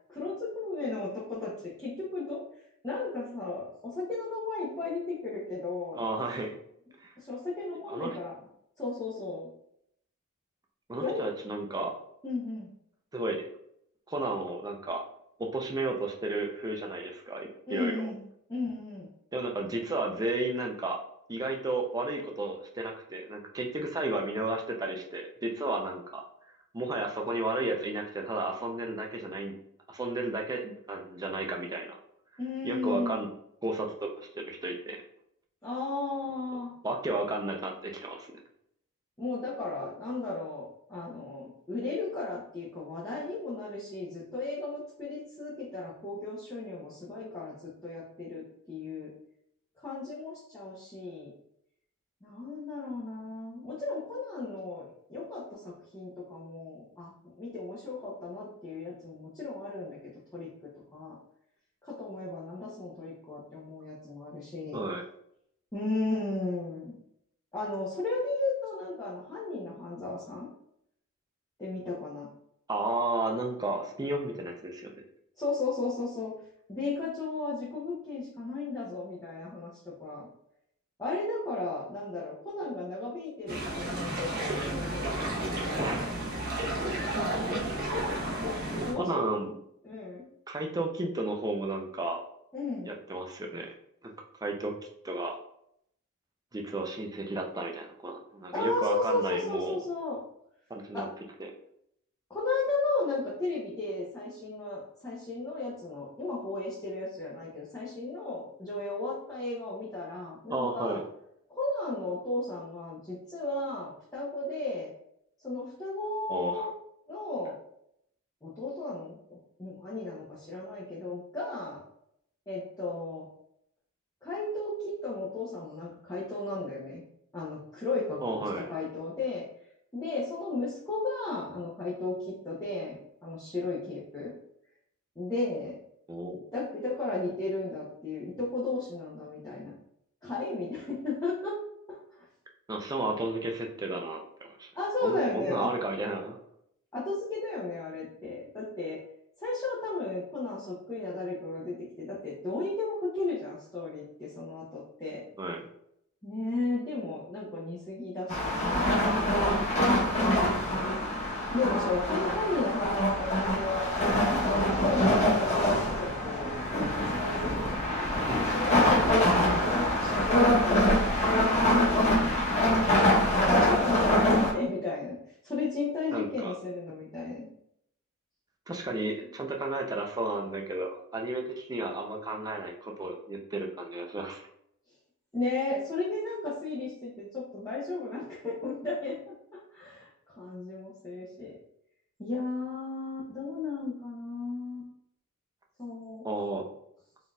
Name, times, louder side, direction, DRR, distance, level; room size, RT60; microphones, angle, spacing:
voice 1, 0.1-2.4 2.8-6.1 7.2-8.4 8.8-9.5 11.0-11.3 12.2-12.7 17.7-18.2 18.5-19.1 32.4-33.2 35.6-36.7 39.2-47.5 47.8-49.1 49.8-51.3 52.2-60.0 60.3-60.5 60.9-61.2 61.8-64.8 65.7-66.9 67.5-70.5 71.6-72.3 75.4-76.3 76.7-80.3 81.0-84.3 84.6-86.1 86.8-88.2 88.4-89.3 89.8-90.2 92.5-92.9 98.5-100.2 100.9-101.0 102.3-111.0 111.5-114.9 115.4-116.7 117.1-117.6 118.4-121.8 122.5-123.3 124.2-127.0 127.3-129.4 129.9-134.3 135.2-135.8 136.3-139.7 140.2-141.6 141.9-142.2 144.7-145.7 146.9-149.0 149.4-155.2 156.2-159.2 160.3-160.9 161.5-166.5 167.1-171.2 171.8-175.2 175.4-177.5 185.3-190.1 190.4-191.6 192.2-194.9 195.8-196.2, left 3 dB, 15° left, -8 dB, 0.8 m, -35 dB
voice 2, 5.9-6.6 7.0-7.1 7.9-8.2 10.9-12.0 13.1-13.4 14.1-15.0 15.4-18.1 19.3-21.0 21.3-26.2 26.7-29.5 29.9-32.0 32.6-33.3 33.6-35.0 36.8-38.3 64.7-65.0 72.7-75.0 85.8-86.1 88.7-89.5 90.5-92.2 92.9-93.7 94.0-94.1 94.4-94.7 95.0-95.4 96.5-99.8 100.7-101.1 101.4-101.5 110.5-111.0 116.3-116.7 128.2-128.7 136.1-136.4 142.7-144.7 145.0-146.4 155.4-155.7 168.1-168.4 176.1-176.5 178.7-184.5 196.2-196.6, right 2 dB, 15° right, 2 dB, 0.5 m, -33 dB
sound 1, 83.5-88.9, right 1 dB, 45° right, 1.2 m, -32 dB
sound 2, 158.3-174.5, left 1 dB, 30° left, 1.1 m, -25 dB
4.0 x 3.9 x 2.3 m, 0.72 s
head